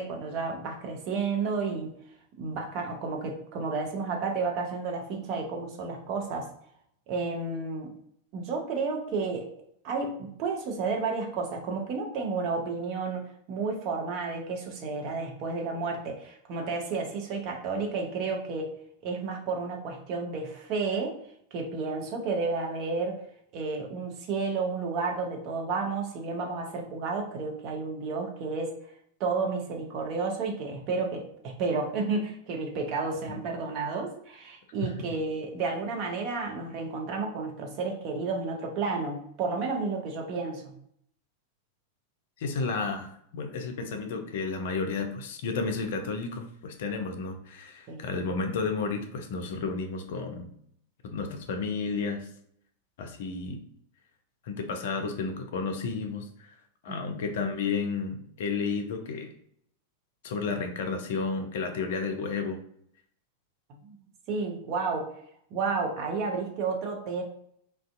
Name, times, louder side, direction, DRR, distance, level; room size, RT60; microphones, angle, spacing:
voice 1, 0.0-1.9 2.4-6.5 7.1-7.9 8.3-9.5 9.8-18.7 19.0-21.2 21.5-23.2 23.5-28.8 29.2-40.7 47.9-48.1 56.9-57.0 64.3-65.1 65.5-67.2, right 4 dB, 40° right, 2 dB, 0.6 m, -31 dB
voice 2, 42.4-50.5 51.0-52.3 53.0-53.6 54.4-56.5 56.8-59.3 60.2-62.6, left 4 dB, 55° left, 5 dB, 0.4 m, -32 dB
2.4 x 2.2 x 2.4 m, 0.68 s
figure-of-eight pair, 90°, 0 cm